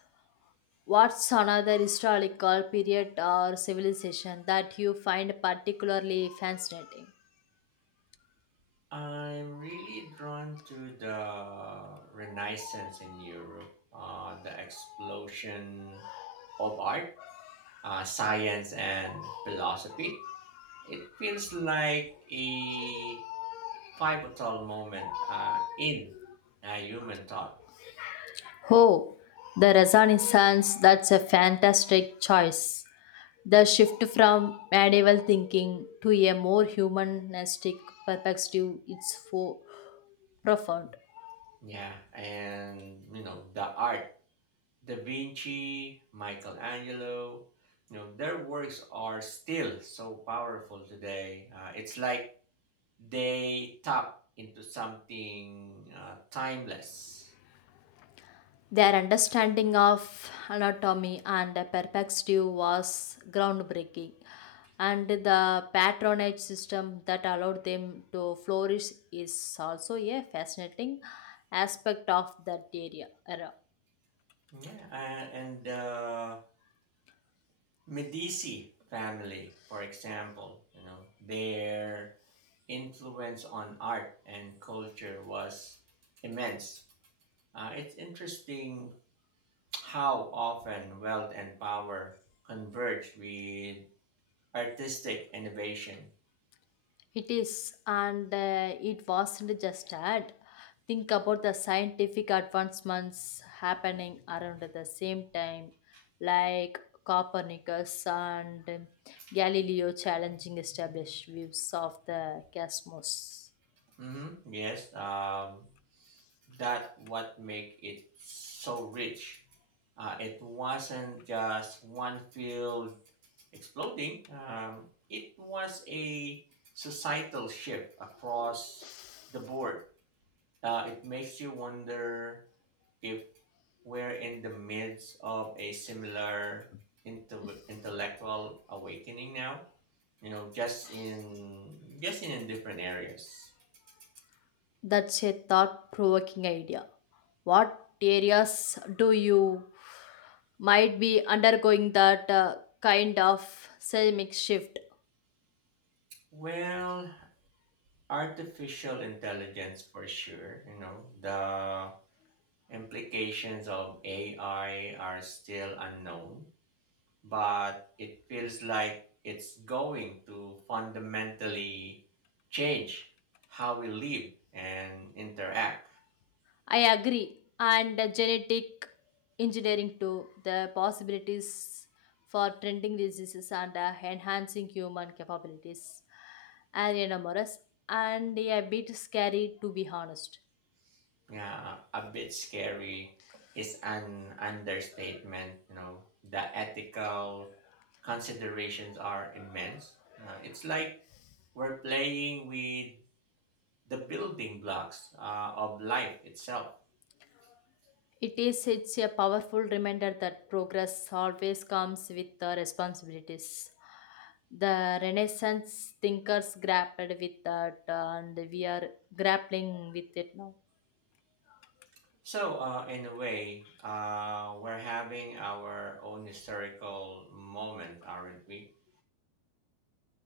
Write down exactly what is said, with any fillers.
What's another historical period or civilization that you find particularly fascinating? I'm really drawn to the Renaissance in Europe, uh, the explosion of art, uh, science, and philosophy. It feels like a pivotal moment uh, in uh, human thought. Oh, the Renaissance, that's a fantastic choice. The shift from medieval thinking to a more humanistic perspective it's for profound. Yeah, and you know the art, Da Vinci, Michelangelo, you know their works are still so powerful today. Uh, it's like they tap into something uh, timeless. Their understanding of anatomy and perspective was groundbreaking, and the patronage system that allowed them to flourish is also a fascinating aspect of that area era. Yeah, and, and the Medici family, for example, you know, their influence on art and culture was immense. Uh, it's interesting how often wealth and power converge with artistic innovation. It is, and uh, it wasn't just that. Think about the scientific advancements happening around at the same time, like Copernicus and um, Galileo challenging established views of the cosmos. Hmm. Yes, um, that what make it so rich. Uh, it wasn't just one field exploding. Um, it was a societal shift across the board. Uh, it makes you wonder if we're in the midst of a similar inte- intellectual awakening now. You know, just in just in different areas. That's a thought provoking idea. What areas do you might be undergoing that uh, kind of seismic shift? Well, artificial intelligence for sure. You know, the implications of A I are still unknown, but it feels like it's going to fundamentally change how we live and interact. I agree. And the genetic engineering too, the possibilities for treating diseases and uh, enhancing human capabilities are enormous and a bit scary to be honest. Yeah, a bit scary is an understatement. You know, the ethical considerations are immense. Uh, it's like we're playing with the building blocks uh, of life itself. It is it's a powerful reminder that progress always comes with the responsibilities. The Renaissance thinkers grappled with that and we are grappling with it now. So, uh, in a way, uh, we're having our own historical moment, aren't we?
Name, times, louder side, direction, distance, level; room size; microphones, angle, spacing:
voice 1, 0.9-7.1 9.7-9.9 12.3-13.3 14.2-14.4 14.8-15.2 16.0-16.6 17.5-17.8 19.2-19.6 20.2-20.9 22.7-24.0 25.0-25.8 28.0-32.8 33.1-40.0 40.4-40.9 41.2-41.4 58.7-73.5 97.2-105.7 106.2-106.8 107.1-113.4 129.0-129.3 137.4-137.5 144.8-146.9 147.5-150.3 150.6-154.7 176.7-177.3 177.6-178.8 179.4-181.7 182.3-185.8 186.1-187.6 187.9-190.3 200.2-200.4 208.2-215.7 216.0-220.5, left 13 dB, 85° left, 2.5 m, -29 dB
voice 2, 8.9-13.7 13.9-16.0 16.6-17.0 17.8-20.1 20.8-23.2 24.0-26.1 26.6-27.5 41.6-44.0 44.8-47.4 47.9-52.2 53.0-54.1 54.4-57.3 74.5-76.4 77.9-78.6 78.9-82.1 82.7-85.8 86.2-86.8 87.5-88.9 89.7-92.1 92.5-93.8 94.5-96.1 105.9-106.0 109.2-109.4 114.0-115.6 116.0-116.2 116.5-117.9 118.2-119.4 120.0-122.9 123.8-124.8 125.1-126.4 126.8-128.9 129.3-129.8 130.6-132.4 133.0-133.2 133.8-136.6 137.1-139.6 140.2-143.5 156.3-157.3 158.1-161.9 162.7-166.5 167.2-167.7 168.0-168.9 169.2-171.9 172.5-173.0 173.5-176.0 191.3-193.1 193.6-197.5 198.0-199.9 200.2-200.9 201.6-202.9 203.9-206.1 206.4-206.6 222.2-228.6, right 3 dB, 55° right, 4.2 m, -37 dB
15.0 x 9.5 x 3.1 m
omnidirectional pair, 4.4 m